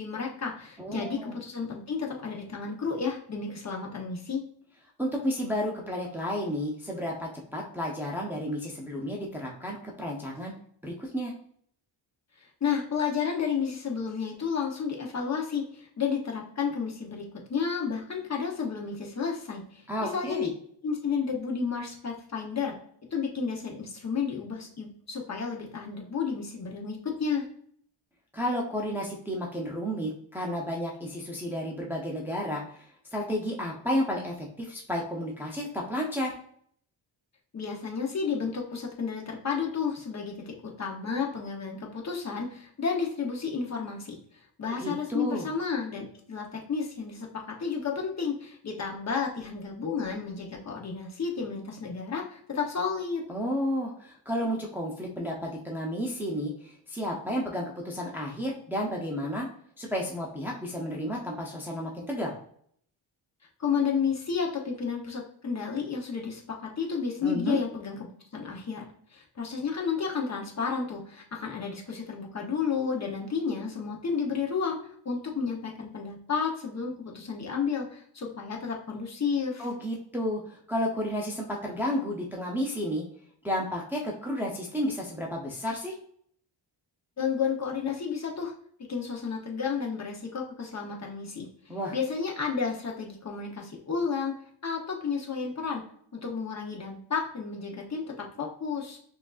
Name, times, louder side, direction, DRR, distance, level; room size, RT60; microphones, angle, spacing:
voice 1, 0.0-4.4 12.6-17.2 17.5-19.8 20.1-20.5 20.8-22.7 23.1-27.4 37.5-40.3 40.8-44.2 44.6-53.2 63.6-66.4 66.8-68.0 68.3-74.8 75.0-79.7 87.2-88.5 88.9-91.5 91.9-94.3 94.6-95.8 96.1-99.0, left 6 dB, 35° left, 0 dB, 0.8 m, -31 dB
voice 2, 0.8-1.3 5.0-10.5 10.8-11.3 19.9-20.5 28.3-36.3 44.8-45.5 53.3-59.5 59.8-62.4 67.2-67.6 79.6-83.0 83.4-86.0 91.7-91.9, equal, 5° right, -3 dB, 0.6 m, -32 dB
5.9 x 2.6 x 2.4 m, 0.63 s
wide cardioid pair, 130°, 46 cm